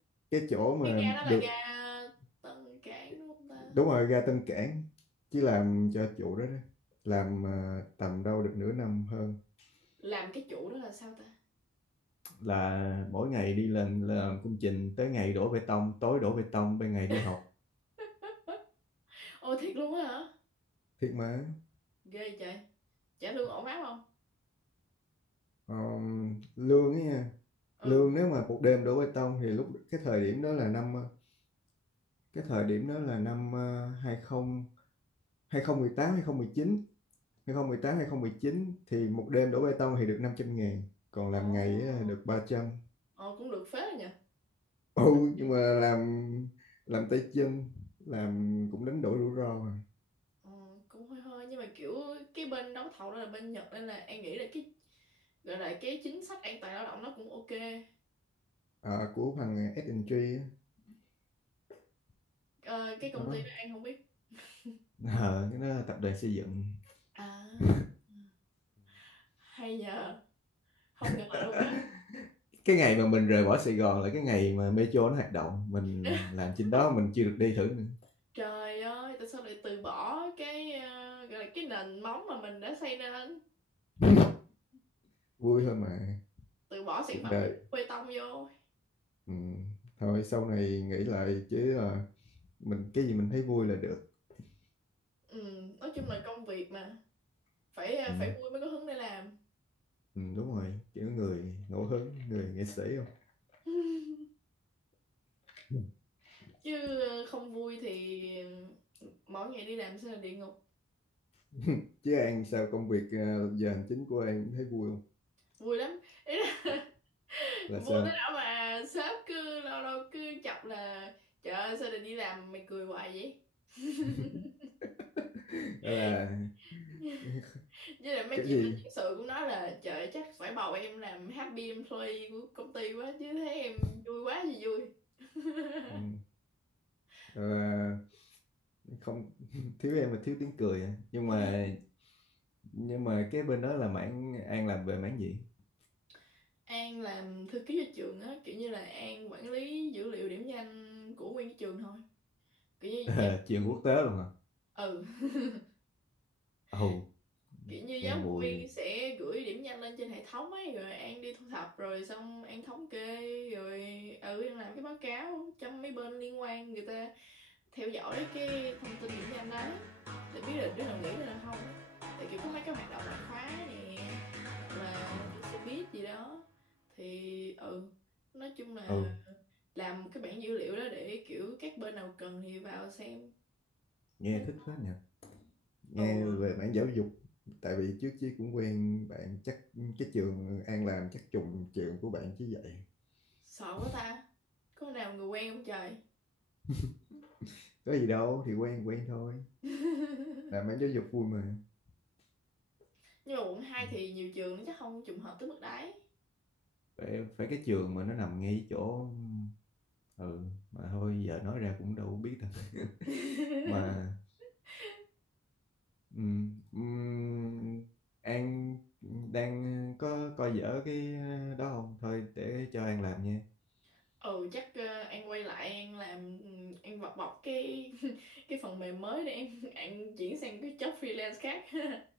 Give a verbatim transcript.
Cái chỗ Cái mà ga đó là được. ga Tân Cảng, đúng hông ta? Đúng rồi, ga Tân Cảng, chứ làm cho chủ đó đó, làm, ờ, tầm đâu được nửa năm hơn. Làm cái chủ đó là sao ta? Là mỗi ngày đi lên làm công trình, tới ngày đổ bê tông, tối đổ bê tông, ban ngày đi học. Ồ, thiệt luôn á hả? Thiệt mà. Ghê vậy trời. Trả lương ổn áp hông? Ờm, lương á nha, Ừ. lương nếu mà một đêm đổ bê tông thì lúc cái thời điểm đó là năm, ơ cái thời điểm đó là năm, ơ, hai không hai không một tám, hai không một chín, hai không một tám, hai không một chín thì một đêm đổ bê tông thì được năm trăm ngàn, còn làm ngày á Ồ. được ba trăm. Ờ, cũng được phết á nhỉ? Ừ, nhưng mà làm làm tay chân, làm cũng đánh đổi rủi ro à. Ờ, cũng hơi hơi, nhưng mà, kiểu, cái bên đấu thầu đó là bên Nhật nên là An nghĩ là cái, gọi là, cái chính sách an toàn lao động nó cũng ô kê. Ờ, của thằng ét en giê á. Ờ, cái công ty Đó. đó An hông biết. Ờ, cái đó là tập đoàn xây dựng. À, hay nhỉ, không ngờ luôn á. Cái ngày mà mình rời bỏ Sài Gòn là cái ngày mà Metro nó hoạt động, mình làm trên đó mình chưa được đi thử nữa. Trời ơi, tại sao lại từ bỏ cái, ơ, gọi là, cái nền móng mà mình đã xây nên? Vui thôi mà. Từ bỏ sản Cuộc phẩm đời. bê tông vô. Ừm, thôi sau này nghĩ lại chứ, ờ, mình cái gì mình thấy vui là được. Ừm, nói chung là công việc mà, phải, a, phải Ừm. vui mới có hứng để làm. Ừm, đúng rồi, kiểu, người ngẫu hứng, người nghệ sĩ hông? Ừm. Chứ, ơ, không vui thì, ừm, mỗi ngày đi làm sẽ là địa ngục. Chứ An sao, công việc, ờ, giờ hành chính của An thấy vui hông? Vui lắm, ý là Là vui tới sao? nỗi mà sếp cứ lâu lâu cứ chọc là "Trời ơi, sao đừng đi làm mày cười hoài vậy?" Gọi là Với lại mấy cái chị bên gì? nhân sự cũng nói là "Trời ơi, chắc phải bầu em làm happy employee của công ty quá chứ thấy em vui quá trời vui." Ừm. Ờ, không thiếu em là thiếu tiếng cười à, nhưng mà nhưng mà cái bên đó là mảng An làm về mảng gì? An làm thư ký cho trường á, kiểu như là, An quản lý dữ liệu điểm danh của nguyên cái trường thôi, kiểu như, giáo Ờ, trường quốc tế luôn hả? Ừ. Ồ, Kiểu như, nghe giáo mùi viên sẽ gửi điểm danh lên trên hệ thống ấy, rồi An đi thu thập rồi xong An thống kê, rồi, ừ, An làm cái báo cáo cho mấy bên liên quan người ta theo dõi cái thông tin điểm danh đấy, để biết là đứa nào nghỉ, đứa nào hông ấy. Tại, kiểu, có mấy cái hoạt động ngoại khóa nè, là đi xe buýt gì đó, thì, ừ, nói chung là Ừ. làm một cái bảng dữ liệu đó để, kiểu, các bên nào cần thì vào xem. Nghe thích phết nhỉ? Nghe Ừ. về mảng giáo dục, tại vì trước Chí cũng quen bạn chắc cái trường An làm chắc trùng trường của bạn Chí vậy. Sợ quá ta, có nào người quen hông trời? Có gì đâu, thì quen quen thôi. Làm mảng giáo dục vui mà. Nhưng mà quận hai thì nhiều trường nó chắc hông trùng hợp tới mức đấy. Phải phải cái trường mà nó nằm ngay chỗ ừ, mà thôi giờ nói ra cũng đâu có biết đâu. Mà ừm, ừm, An đang có coi dở cái đó hông? Thôi để cho An làm nha. Ừ, chắc, ơ, An quay lại An làm, ừm, An bọc bọc cái cái phần mềm mới để An An chuyển sang cái job freelance khác.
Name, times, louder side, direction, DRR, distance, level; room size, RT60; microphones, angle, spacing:
voice 1, 0.3-1.5 3.6-4.9 5.3-6.6 7.1-9.4 12.4-17.3 21.0-21.6 25.7-27.3 27.8-31.1 32.3-34.7 35.5-36.8 37.5-40.8 41.1-42.8 45.0-46.5 46.9-49.8 58.8-60.5 61.7-61.8 63.2-63.5 65.0-66.8 67.6-67.8 71.0-72.3 72.7-78.0 84.0-84.4 85.4-86.2 87.3-87.6 89.3-89.7 90.0-92.0 92.6-94.0 96.1-96.2 98.1-98.3 100.2-103.1 105.5-105.9 111.5-115.0 117.7-118.1 124.2-124.4 125.2-127.4 128.4-128.8 133.8-133.9 135.9-136.2 137.3-138.0 138.9-139.3 139.5-141.8 142.7-145.4 153.1-154.3 156.7-157.0 157.6-157.7 158.0-158.6 175.1-175.4 178.9-179.1 184.2-185.0 185.2-185.3 185.9-187.1 187.6-192.8 193.8-193.9 196.6-199.5 200.5-201.6 207.0-209.5 210.2-212.9 213.2-213.3 213.7-214.1 216.1-217.8 218.2-223.4, left 3 dB, 30° left, 5 dB, 0.3 m, -32 dB
voice 2, 1.0-2.1 2.4-3.8 10.0-11.3 17.1-17.4 18.0-18.6 19.1-20.3 22.0-22.6 23.2-24.0 27.8-28.1 41.3-42.2 43.2-44.1 50.4-54.7 55.4-57.9 62.6-64.0 64.3-64.8 67.1-67.8 68.9-70.2 71.0-71.8 76.0-76.5 76.7-76.8 78.3-83.4 86.7-88.5 95.3-97.0 97.7-99.3 103.6-104.3 106.3-110.5 115.6-116.9 117.3-121.1 121.4-123.3 123.7-124.7 125.8-126.1 126.6-127.4 127.7-128.7 128.9-134.9 135.2-136.1 137.1-137.4 141.3-141.7 146.1-146.3 146.7-152.0 152.8-153.3 153.6-153.8 154.7-155.6 156.7-156.9 157.7-169.8 170.3-171.8 172.2-174.2 174.6-176.4 177.0-177.9 178.3-179.4 179.8-183.3 184.3-184.8 186.0-186.5 193.4-194.2 194.8-196.0 199.6-200.6 203.0-206.0 213.0-213.9 214.4-215.0 224.2-232.0, right 1 dB, 35° right, -5 dB, 2.1 m, -41 dB
sound 1, 168.1-176.2, equal, 10° right, 0.8 m, -46 dB
3.7 x 2.5 x 3.4 m, 0.35 s
head